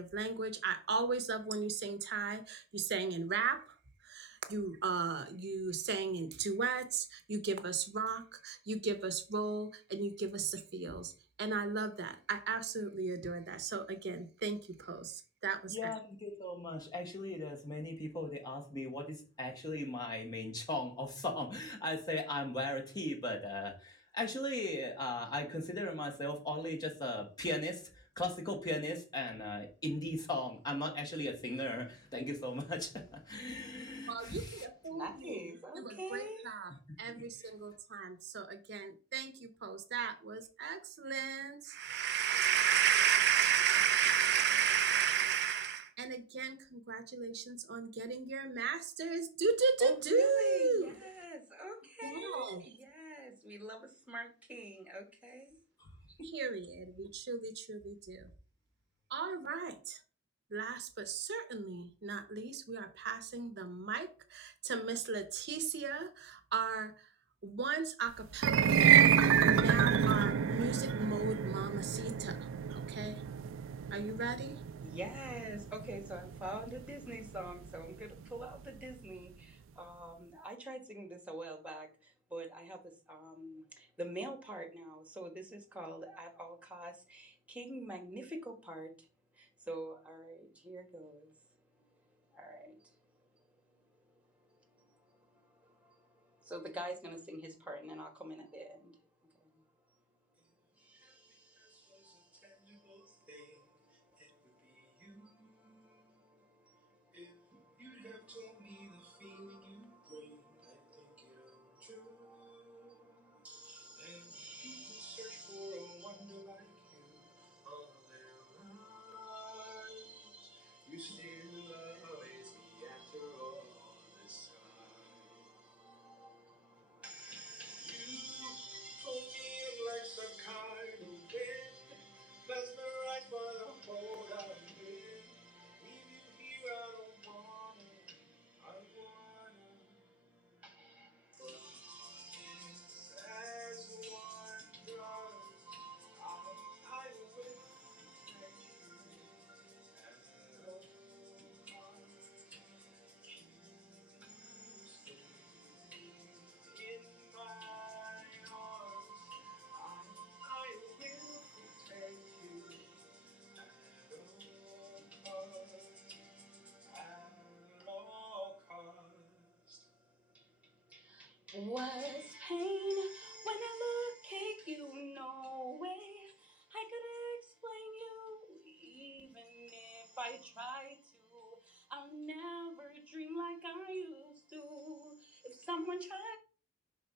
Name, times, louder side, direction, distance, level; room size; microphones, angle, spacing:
voice 1, 0.0-3.6 4.0-11.1 11.4-15.9 34.1-35.4 35.8-36.7 37.0-50.9 52.0-52.6 56.3-58.3 59.1-60.0 60.5-66.9 67.4-69.1 69.4-72.4 72.7-73.2 73.9-74.5, right 6 dB, 60° right, 0.7 m, -34 dB
voice 2, 15.7-34.7 37.1-37.5, left 1 dB, 20° left, 1.1 m, -38 dB
voice 3, 34.9-36.5 49.8-55.6 56.1-56.2 74.8-89.1 89.3-91.4 91.7-99.6 100.4-186.4, right 1 dB, 5° right, 1.3 m, -48 dB
sound 1, 68.3-78.6, right 8 dB, 80° right, 0.3 m, -29 dB
5.4 x 3.6 x 5.4 m
head